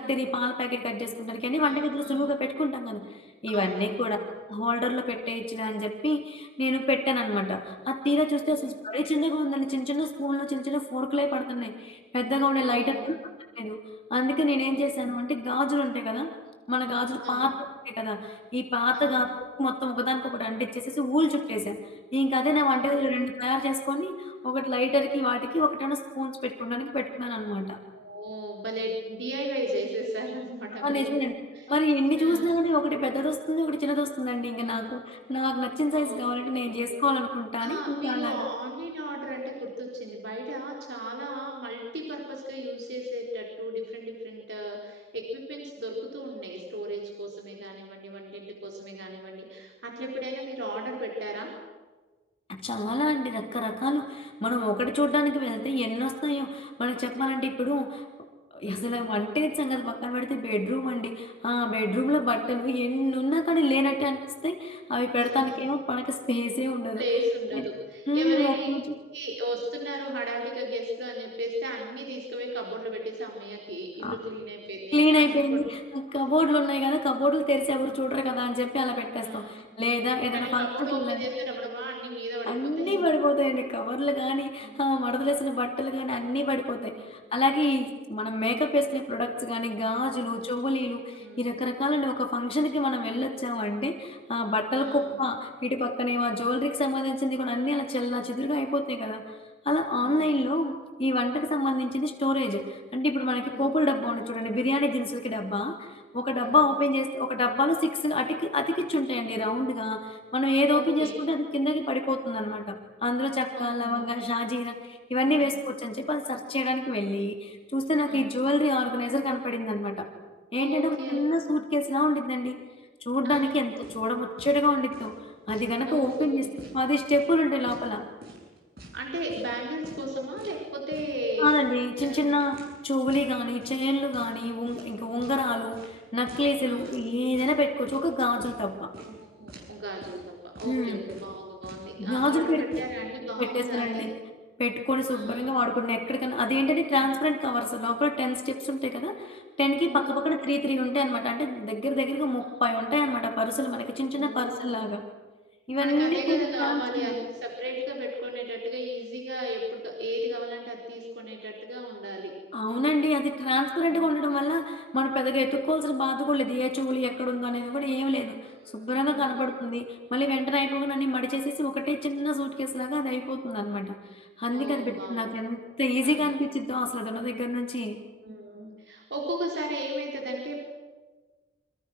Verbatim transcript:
ఇది పాల packet cut చేసుకుంటానికి అని వంట గదిలో సులువుగా పెట్టుకుంటాం కదా! ఇవన్నీ కూడా హోల్డర్‌లో పెట్టేయచ్చులే అని చెప్పి నేను పెట్టాననమాట. అది తీరా చూస్తే అసలు మరీ చిన్నగా ఉందండి. చిన్న చిన్న స్పూన్‌లు, చిన్న చిన్న ఫోర్కులే పడుతున్నాయి. పెద్దగా ఉండే లైటర్ కూడా పట్టట్లేదు. అందుకే నేనేం చేశాను అంటే గాజులుంటాయి కదా! మన గాజులు పాతవి ఉంటాయి కదా! ఈ పాత గాజులు మొత్తం ఒకదానికొకటి అంటించేసేసి ఊలు చుట్టేసా. ఇంక అదే నా వంటగదిలో రెండు తయారు చేసుకొని ఒకటి లైటర్‌కి వాటికి, ఒకటేమో స్పూన్స్ పెట్టుకోవడానికి పెట్టుకున్నాననమాట. ఓహ్! భలే డీఐవై చేసేసారనమాట ఆ! మీరు. నిజమేనండి. మరి ఎన్ని చూసినా గాని ఒకటి పెద్దదొస్తుంది, ఒకటి చిన్నదొస్తుందండి. ఇంక నాకు, నాకు నచ్చిన సైజ్ ఓహ్! కావాలంటే నేను చేసుకోవాలనుకుంటా ఆ! అని ఇంకా మీరు అలాగా ఆన్‌లైన్ ఆర్డర్ అంటే గుర్తొచ్చింది. బయట చాలా మల్టీ పర్పస్‌గా యూజ్ చేసేటట్టు డిఫరెంట్ డిఫరెంట్ ఎక్విప్‌మెంట్స్ దొరుకుతూ ఉన్నాయి. స్టోరేజ్ కోసమే గానివ్వండి, వంటింటి కోసమే గానివ్వండి. అట్లా ఎప్పుడైనా మీరు ఆర్డర్ పెట్టారా? చాలా అండి. రకరకాలు. మనం ఒకటి చూడడానికి వెళ్తే ఎన్నొస్తాయో. మనకు చెప్పాలంటే ఇప్పుడు అసల వంటగది సంగతి పక్కన పెడితే బెడ్‌రూమ్ అండి. ఆ బెడ్‌రూమ్‌లో బట్టలు ఎన్నున్నా కానీ లేనట్టే అనిపిస్తాయి. అవి పెడతానికేమో మనకి స్పేసే ఉండదు. ప్లేస్ ఎ ఉండదు. హ్మ్. ఎవరైనా ఒకరోజు ఇంటికి వస్తున్నారు హడావిడిగా గెస్ట్‌లు అని జెప్పేస్తే అన్నీ తీసుకుపోయి కబోర్డ్‌లో పెట్టేసి హమ్మయ్య! కి ఆ! ఇల్లు క్లీన్ అయిపోయింది అని క్లీన్ అయిపోయింది. అనుకోవడం. కబోర్డ్‌లున్నాయి గదా! కబోర్డ్‌లు తెరిసి ఎవరు చూడరు కదా! అని చెప్పి అలా పెట్టేస్తాం. ఆ! లేదా ఏదైనా కానీ కబోర్డ్ ఓపెన్ ఫంక్షన్‌కెళ్ళాము చేస్తే డబడబా అన్నీ మీద పడిపోతాయి. అన్నీ పడిపోతాయండి. కవర్లు గానీ, ఆహ్, మడతలేసిన బట్టలు గానీ అన్నీ పడిపోతాయి. అలాగే ఈ మనం మేకప్ ఏసుకునే ప్రొడక్ట్స్ గానీ, గాజులు, చెవులీలు ఈ హ్మ్. రకరకాలండి. ఒక ఫంక్షన్‌కి మనం వెళ్ళొచ్చామంటే ఆహ్, బట్టల కుప్ప, ఆ! ఇటు పక్కనేమో జ్యువెలరీకి సంబంధించింది కూడా అన్నీ అలా చెల్లాచెదురుగా అయిపోతాయి కదా! అలా అవును. ఆన్‌లైన్‌లో ఈ వంటకి సంబంధించింది స్టోరేజ్. అంటే ఇప్పుడు మనకి హ్మ్. పోపుల డబ్బా ఉంటది చూడండి. బిర్యానీ దినుసులకి డబ్బా. ఒక డబ్బా హ్మ్. ఓపెన్ చేస్తే ఒక డబ్బాలో ఆరు అటికి అతికిచ్చుంటాయండి రౌండ్‌గా. మనం ఏది ఓపెన్ ఓకే. చేసుకుంటే అది కిందకి పడిపోతుందనమాట. అందులో చెక్క, ఆహా! లవంగా, షాజీరా ఇవన్నీ వేసుకోవచ్చని చెప్పి అది సెర్చ్ చేయడానికి వెళ్ళి, చూస్తే నాకు ఈ హ్మ్. Jewellery organiser కనపడిందనమాట. ఏంటంటే ఒక ఓకే. చిన్న సూట్ కేస్‌లా ఉండిద్దండి. చూడ్డానికి ఎంత ఆ! చూడముచ్చటగా ఉండిద్దో. అది గనక ఓపెన్ ఓహో! చేస్తే పది స్టెప్పులుంటాయి లోపల. అంటే బ్యాంగిల్స్ కోసమా? లేకపోతే కాదండి. చిన్న చిన్న ఆహ్, చెవులి గాని, చైన్‌లు గాని, ఉం ఇంకా ఉంగరాలు, నక్లీసులు ఆ! ఏదైనా పెట్టుకోవచ్చు. ఒక గాజులు తప్ప. ఓహో! గాజులు తప్ప. ఓకే. హ్మ్. ఓకే. బావుంది. బావుంది. ఆ! గాజులు ఆర్డర్ పెడితే పెట్టారా అండి? బావుందా అది? పెట్టేసానండి. పెట్టుకొని ఆ! శుభ్రంగా వాడుకుంటున్నా. ఎక్కడికన్నా అదేంటంటే ట్రాన్స్‌పరెంట్ కవర్స్ లోపల పది స్టెప్స్ ఉంటాయి కదా! పదికి పక్క హ్మ్. పక్కన మూడు, మూడు ఉంటాయన్నమాట. అంటే దగ్గర దగ్గరగా ముప్పై ఉంటాయన్నమాట పర్సులు మనకి చిన్న చిన్న పర్సుల్లాగా. ఓహ్! ఇవన్నీ మనకదే కూడా గదా కావాలి. ట్రాన్స్‌పరెంట్. అది సెపరేట్‌గా పెట్టుకునేటట్టుగా ఈజీగా ఎప్పుడు క ఏది కావాలంటే అది తీసుకునేటట్టుగా ఉండాలి. అవునండి. అది ట్రాన్స్‌పరెంట్‌గా ఉండడం వల్ల మనం పెద్దగా ఎతుక్కోవాల్సిన బాధ కూడా లేదు. ఏ చెవులు ఎక్కడుందో అనేది కూడా ఏమి లేదు. శుభ్రంగా హ్మ్. కనపడుతుంది. మళ్ళీ వెంటనే అయిపోగానే అన్నీ మడిచేసేసి ఒకటే చిన్న సూట్ కేస్‌లాగా అది అయిపోతుందనమాట. అందుకే అది ఓహ్! పెట్టుకుని బావుంది. నాకెంత ఈజీగా ఆ! అనిపించిద్దో అసలు అదున్న దగ్గర నుంచి. హ్మ్. ఒక్కొక్కసారి ఏమైతదంటే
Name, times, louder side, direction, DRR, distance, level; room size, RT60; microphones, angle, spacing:
voice 1, 0.0-4.2 4.5-13.1 13.6-13.8 14.1-16.3 16.7-17.5 17.9-21.8 22.1-27.8 30.7-31.3 31.7-38.4 52.5-58.1 58.5-67.0 67.5-67.6 68.1-68.8 74.0-74.2 74.9-81.2 82.5-99.2 99.6-120.1 120.5-122.5 123.1-126.4 126.7-128.0 131.4-138.9 140.6-141.0 142.0-142.8 143.4-144.1 144.6-155.0 155.7-157.1 162.5-178.0, left 1 dB, 30° left, 4 dB, 3.5 m, -27 dB
voice 2, 1.6-2.3 3.5-4.1 8.4-8.6 12.6-13.2 14.7-14.8 17.2-17.5 18.9-19.2 22.7-23.1 27.9-31.2 31.5-31.7 32.1-32.5 34.6-34.9 35.9-37.0 37.6-51.5 54.8-54.9 58.7-58.9 65.2-65.5 66.9-68.8 69.1-75.7 77.8-78.0 79.2-79.6 80.3-83.0 84.6-84.8 86.9-87.1 90.0-90.3 91.2-91.5 94.8-95.2 100.0-100.3 103.5-103.7 106.5-106.6 110.7-111.1 113.6-114.1 115.2-115.5 118.1-118.3 120.6-121.2 123.2-123.6 125.9-126.5 128.9-131.5 132.0-132.3 136.7-136.9 139.0-144.0 145.1-145.5 149.8-150.2 154.1-154.9 155.8-162.3 163.9-164.1 168.6-169.4 174.5-175.5 176.0-176.4 178.2-180.6, right 1 dB, 85° right, 0 dB, 4.0 m, -35 dB
sound 1, 123.3-123.5 123.8-124.1 124.4-124.7 124.9-125.7 126.0-126.3 126.6-127.4 127.7-127.9 128.2-129.6 129.8-130.0 130.4-130.6 130.9-131.1 131.4-132.8 133.1-133.3 133.6-133.9 134.1-134.4 134.7-135.4 135.7-135.9 136.3-136.5 136.8-137.1 137.3-138.1 138.4-138.6 138.9-139.2 139.5-139.7 140.0-140.3 140.5-140.8 141.1-141.4 141.6-141.9 142.2-142.9, right 1 dB, 55° right, 7.7 m, -46 dB
29.0 x 27.0 x 6.4 m, 1.3 s
head